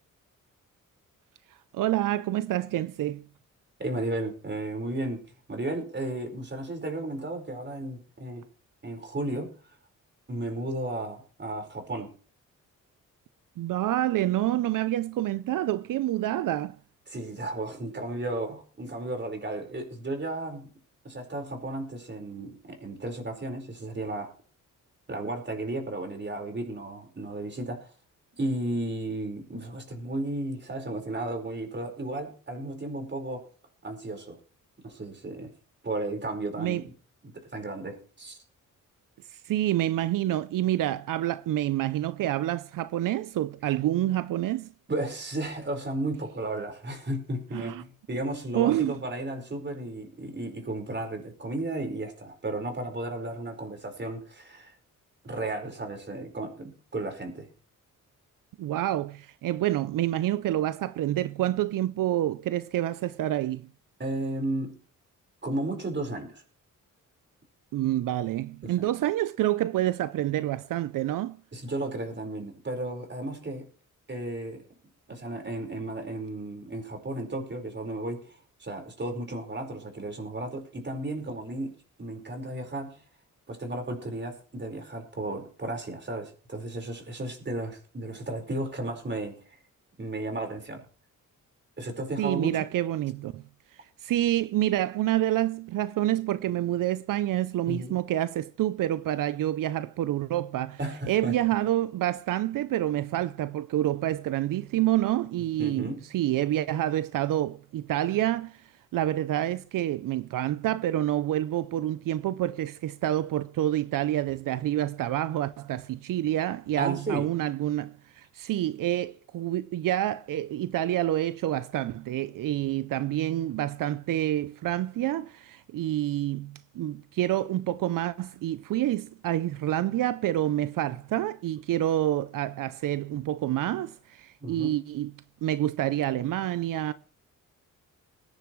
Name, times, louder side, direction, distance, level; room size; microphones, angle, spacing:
voice 1, 1.7-3.2 13.6-16.8 36.6-36.8 39.3-44.7 47.5-47.8 48.5-48.9 58.6-63.7 67.7-71.4 92.2-93.4 94.0-100.8 101.1-135.1 135.4-136.9, right 13 dB, 85° right, 0.6 m, -28 dB
voice 2, 3.8-5.2 5.5-8.4 8.8-9.8 10.3-12.1 17.1-20.7 21.0-24.3 25.1-27.9 28.4-33.4 33.8-34.4 34.8-35.5 35.8-36.9 37.2-38.4 44.9-54.7 55.2-57.5 64.0-64.7 65.4-66.4 68.6-68.9 71.5-73.7 74.1-74.6 75.1-83.0 83.5-89.6 90.0-90.8 91.8-92.6 97.6-98.0 100.8-101.3 105.6-106.0 116.8-117.3 134.4-134.8, right 2 dB, 35° right, 4.7 m, -34 dB
20.5 x 10.5 x 3.2 m
cardioid pair, 90°, 32 cm